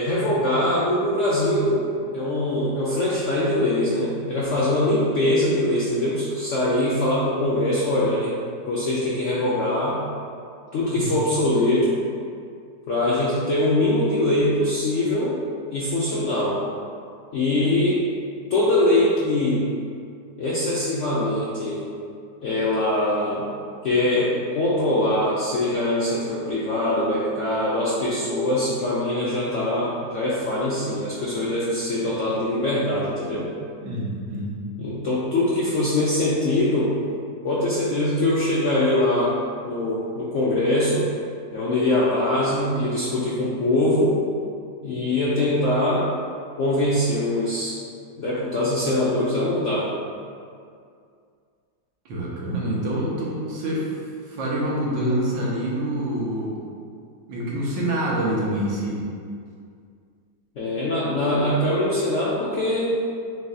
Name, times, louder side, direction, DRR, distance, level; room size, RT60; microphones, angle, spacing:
voice 1, 0.0-1.8 2.1-8.3 8.7-10.0 10.7-12.0 12.9-15.4 15.7-16.6 17.3-18.0 18.5-19.6 20.4-21.8 22.4-23.4 23.8-33.5 34.8-36.9 37.4-39.3 39.6-41.1 41.5-44.2 44.8-46.0 46.6-47.8 48.2-49.9 60.6-62.9, left 1 dB, 70° left, -8 dB, 0.7 m, -22 dB
voice 2, 33.8-34.5 52.0-56.6 57.3-59.0, right 1 dB, 85° right, -5 dB, 1.7 m, -26 dB
7.5 x 2.7 x 2.3 m, 2.3 s
omnidirectional pair, 2.0 m